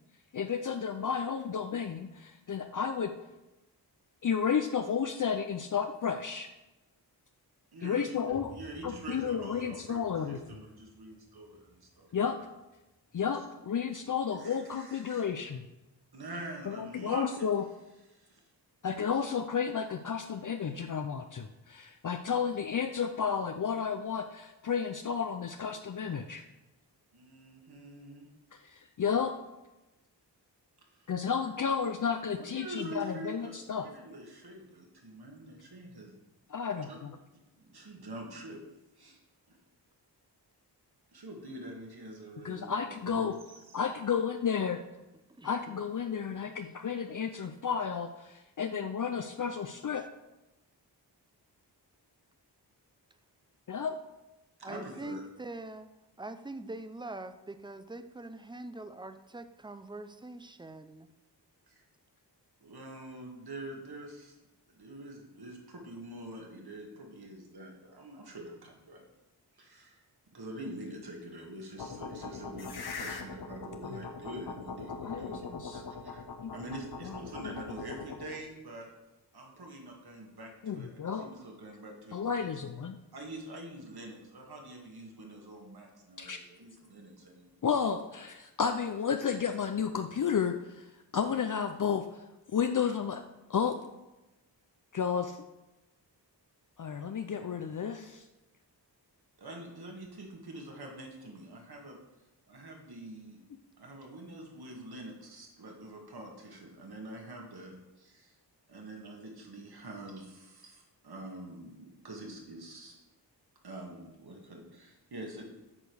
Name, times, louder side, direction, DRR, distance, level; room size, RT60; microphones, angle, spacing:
voice 1, 0.3-3.1 4.2-6.5 7.8-8.5 8.8-10.4 12.1-12.4 13.1-15.7 16.7-17.6 18.8-26.4 28.6-29.3 31.1-33.9 36.5-37.1 42.4-43.4 43.7-44.8 45.4-50.0 53.7-53.9 75.0-75.8 76.4-76.5 77.0-77.1 77.4-77.5 80.6-81.3 82.1-83.0 86.2-86.4 87.6-90.9 91.1-92.2 92.5-93.2 93.5-93.8 94.9-95.4 96.8-98.2, left 7 dB, 50° left, 7 dB, 0.6 m, -32 dB
voice 2, 7.7-12.4 13.2-13.3 14.4-15.2 16.1-17.5 18.1-18.4 27.1-28.3 30.9-31.0 32.2-36.2 36.9-37.0 37.3-38.6 39.0-39.2 39.5-39.6 41.1-43.3 43.7-43.8 54.6-55.2 61.7-61.8 62.6-64.3 64.7-69.0 69.6-70.0 70.3-75.5 75.7-76.2 76.5-78.9 79.3-82.5 83.1-87.5 99.4-102.0 102.5-103.4 103.8-108.3 108.7-113.0 113.6-115.4, right 1 dB, 60° right, 0 dB, 2.2 m, -45 dB
sound 1, 8.3-13.9, equal, 80° right, 3.4 m, -56 dB
voice 3, 45.4-45.8 54.6-55.9 56.2-61.1, right 2 dB, 10° right, 10 dB, 0.6 m, -43 dB
Machinery BL, 71.8-78.4, left 5 dB, 65° left, 1.0 m, -41 dB
8.5 x 5.1 x 6.3 m, 1.0 s
wide cardioid pair, 80°, 42 cm